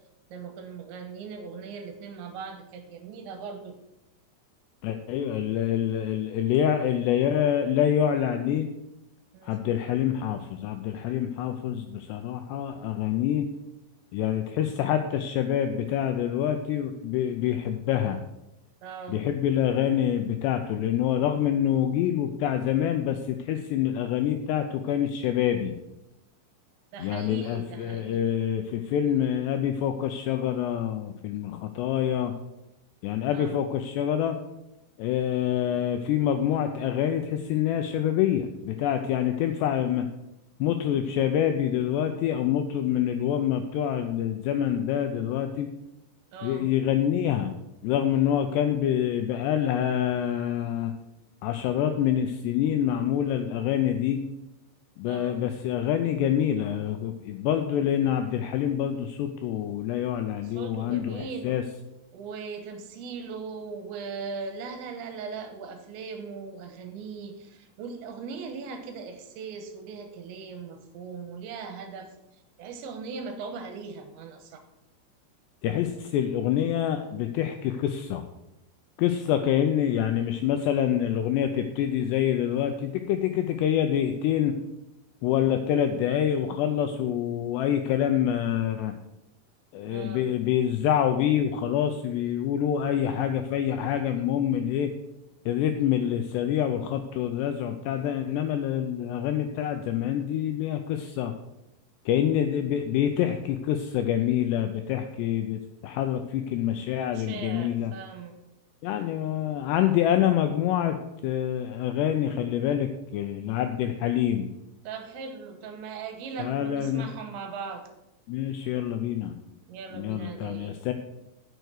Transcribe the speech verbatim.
لما كنا مغنيين الاغنيه الاثنين مع بعض كانت جميله برضو. ايوه ال- ال- ال- اللي يع- اللي يع- لا يعلى عليه عبد الحليم حافظ. عبد الحليم حافظ بصراحة أغانيه يعني تحس حتى الشباب بتاع دلوقتي بي- بيحبها، اه بيحب الأغاني بتاعته، لأنه رغم إنه جيله بتاع زمان بس تحس إن الأغاني بتاعته كانت شبابي. ده يعني حقيقي الأف... ده حقيقي. آه، في فيلم أبي فوق الشجرة، فيلم الخطايا، يعني أبي اه فوق الشجرة، آه، في مجموعة أغاني تحس إنها شبابية بتاعت يعني تنفع م- مطرب شبابي دلوقتي أو مطرب من الوهم بتوع الزمن ده دلوقتي اه ي- يغنيها، رغم إن هو كان ب- بقالها عشرات من السنين معمولة الأغاني دي، ب- اه بس أغاني جميلة برضه، لأن عبد الحليم برضه صوته لا يعلى عليه صوته وعنده جميل إحساس. وتمثيله ولا لا لا لا لا وافلامه واغانيه، والاغنيه ليها كده احساس وليها كلام مفهوم وليها هدف. تحس اغنيه متعوب عليها بمعنى صح. تحس الأغنية بتحكي قصة، قصة كأن يعني مش مثلا الأغنية تبتدي زي دلوقتي تك تك تك هي دقيقتين ولا ثلاث دقايق وخلص، وأي كلام آه، آه، اه بي- بيزعوا بيه وخلاص، بيقولوا أي حاجة في أي حاجة، المهم الإيه، الريتم السريع والخبط والرزع بتاع ده. إنما ال- الأغاني بتاعت زمان دي ليها قصة، كأن دي ب- بتحكي قصة جميلة، بتحكي بتحرك فيك المشاعر مشاعر الجميلة. فاهم. يعني آه، عندي أنا مجموعة آه، أغاني خلي بالك آه، لعبد الحليم. طب حلو، طب ما اجيلك تعالى ن- ونسمعهم مع بعض. ماشي يلا بينا. يلا بينا يلا تعالى عينيا. استنى.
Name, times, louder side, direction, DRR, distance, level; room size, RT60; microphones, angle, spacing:
voice 1, 0.3-3.8 9.3-9.7 18.8-19.2 26.9-28.3 33.2-33.6 46.3-46.7 55.1-55.5 60.4-61.6 62.1-72.1 72.6-74.6 89.9-90.3 107.1-108.4 114.8-117.8 119.7-120.8, right 5 dB, 80° right, 6 dB, 3.1 m, -39 dB
voice 2, 4.8-8.7 9.4-13.5 14.1-18.2 19.1-25.8 27.0-32.3 33.0-34.4 35.0-40.1 40.6-45.7 46.4-47.5 47.8-50.9 51.4-54.2 55.0-61.6 75.6-78.2 79.0-84.5 85.2-88.9 89.7-94.9 95.5-101.3 102.1-107.9 108.8-111.0 111.2-114.5 116.4-117.1 118.3-119.3 119.9-120.9, left 10 dB, 85° left, 7 dB, 2.4 m, -26 dB
9.2 x 6.7 x 6.4 m, 0.92 s
omnidirectional pair, 5.5 m